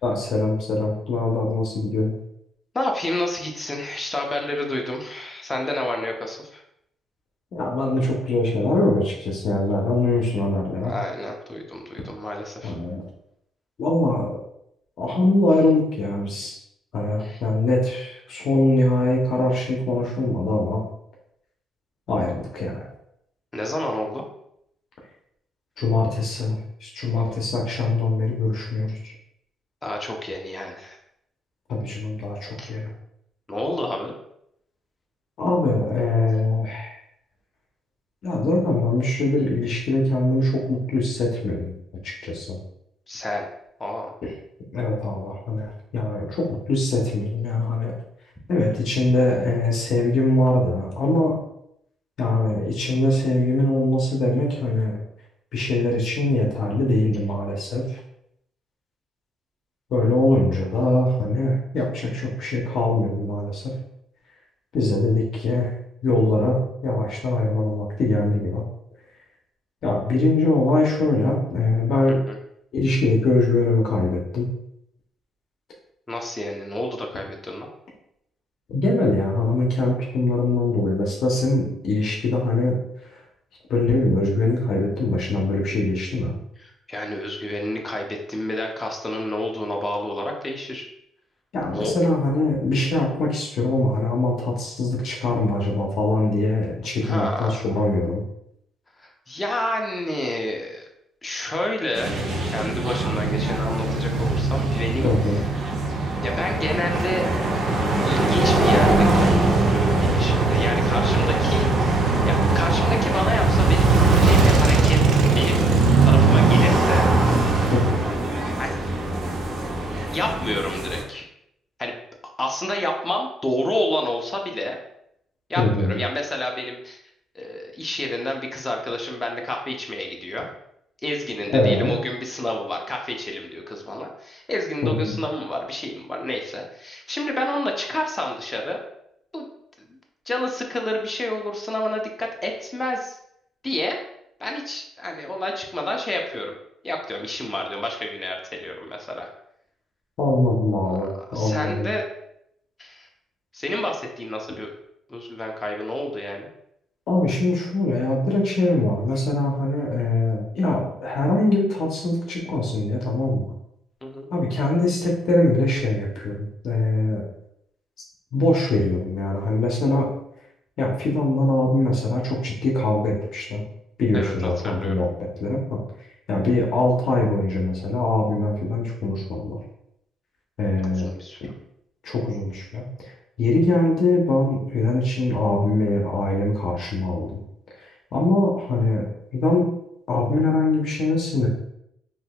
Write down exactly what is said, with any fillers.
Ha, selam selam. Ne haber, abi, nasıl gidiyor? Ne yapayım, nasıl gitsin? İşte haberleri duydum. Sende ne var ne yok asıl? Ya ben de çok güzel şeyler yok açıkçası yani zaten duymuşsun haberleri. Aynen, duydum duydum maalesef. Yani, valla hamle ayrılık ya biz. Hani, yani net son nihai karar şey konuşulmadı ama ayrıldık yani. Ne zaman oldu? Cumartesi, biz cumartesi akşamdan beri görüşmüyoruz. Daha çok yeni yani. Tabii canım daha çok iyi. Ne oldu abi? Abi eee ya zaten ben bir süredir ilişkide kendimi çok mutlu hissetmiyorum açıkçası. Sen. Aa. Evet Allah hani yani çok mutlu hissetmiyorum yani hani evet içinde e, sevgim vardı ama yani içinde sevgimin olması demek hani bir şeyler için yeterli değildi maalesef. Böyle olunca da hani yapacak çok bir şey kalmıyor maalesef. Biz de dedik ki yollara yavaştan ayrılma vakti geldi gibi. Ya birinci olay şöyle, e, Hı ben hı. ilişkideki özgüvenimi kaybettim. Nasıl yani? Ne oldu da kaybettin lan? Genel ya hanımın kendi tutumlarından dolayı. Mesela senin ilişkide hani böyle ne bileyim özgüvenini kaybettin başından böyle bir şey geçti mi? Yani özgüvenini kaybettin miden kastının ne olduğuna bağlı olarak değişir. Ya Ne oldu? mesela hani bir şey yapmak istiyorum ama hani ama tatsızlık çıkar mı acaba falan diye çekinmekten Ha. soramıyorum. Yani şöyle kendi başımdan geçeni anlatacak olursam Hı benim hı. ya ben genelde ilginç bir yerde duruyorum ilişkide. Yani karşımdaki ya karşımdaki bana yapsa benim yapabileceğim bir hareket benim tarafıma gelirse Hı hı. hani yapmıyorum direkt. Hani aslında yapmam doğru olan olsa bile Hı yapmıyorum. hı. Yani mesela benim e, iş yerinden bir kız arkadaşım benimle kahve içmeye gidiyor. Ezgi'nin de diyelim o Evet. gün bir sınavı var. Kahve içelim diyor kız bana. Ezgi'nin Hı de o gün hı. sınavı mı var, bir şeyim var neyse. Şimdi ben onunla çıkarsam dışarı bu canı sıkılır bir şey olur sınavına dikkat etmez diye ben hiç hani olay çıkmadan şey yapıyorum. Yok diyorum işim var diyorum başka güne erteliyorum mesela. Anladım abi. Aa, Sen Anladım. de senin bahsettiğin nasıl bir özgüven kaybı ne oldu yani? Abi şimdi şöyle ya direkt şey var. Mesela hani e, ya herhangi bir tatsızlık çıkmasın diye tamam mı? Hı hı. Abi kendi isteklerim bile şey yapıyorum. E, boş veriyorum yani. Hani mesela ya Fidan'dan abim mesela çok ciddi kavga etmişti. Biliyorsun Evet, zaten bu hatırlıyorum. muhabbetleri. Ha. Ya bir altı ay boyunca mesela abimle Fidan hiç konuşmadılar. E, Uzun bir süre. çok uzun bir süre. Yeri geldi ben Fidan için abimi, ailemi karşıma aldım. Ama hani ben abimin herhangi bir şeyine sinir.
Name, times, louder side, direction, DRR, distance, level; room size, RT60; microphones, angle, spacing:
voice 1, 0.0-2.1 7.5-10.9 12.6-13.0 13.8-14.4 15.0-16.6 16.9-20.8 22.1-22.9 25.8-29.1 31.7-32.9 35.4-36.9 38.2-41.7 42.0-42.6 44.7-47.9 48.5-51.4 52.2-55.0 55.5-58.0 59.9-63.7 64.7-65.7 66.0-68.6 69.8-72.2 72.7-74.5 78.7-83.1 83.7-86.4 91.5-98.2 105.0-105.4 117.7-118.1 125.6-126.0 131.5-131.9 134.8-135.2 150.2-151.9 157.1-163.4 164.3-167.2 168.3-170.1 170.8-173.6 174.0-175.1 175.4-175.8 176.3-179.6 180.6-181.1 182.0-183.1 183.4-187.4 187.8-189.0 189.3-189.7 190.1-191.5, left 2 dB, 70° left, -1 dB, 0.8 m, -22 dB
voice 2, 2.7-6.6 10.8-12.7 17.2-17.4 23.5-24.2 29.8-31.0 32.6-32.7 33.5-34.1 43.1-43.5 43.8-44.1 72.1-72.4 76.1-77.7 86.6-90.9 91.7-91.9 97.0-97.7 99.0-100.9 101.2-102.2 102.5-105.4 106.2-107.2 108.0-112.0 112.3-115.7 116.0-117.1 118.6-118.8 120.1-121.3 121.8-122.0 122.4-124.8 125.5-127.0 127.3-130.5 131.0-138.8 139.3-139.5 139.9-140.0 140.3-143.2 143.6-144.0 144.4-146.5 146.8-149.3 151.3-152.0 152.8-153.1 153.5-154.7 155.1-156.5 164.0-164.3 174.1-175.0 181.0-181.4, left 1 dB, 20° left, 1 dB, 0.8 m, -29 dB
sound 1, 101.9-121.0, right 1 dB, 55° right, 0.9 m, -24 dB
Male speech man speaking / Motorcycle / Idling, 102.0-118.0, right 4 dB, 85° right, 0.4 m, -22 dB
3.8 x 2.8 x 2.3 m, 0.75 s
cardioid pair, 90°, 0 cm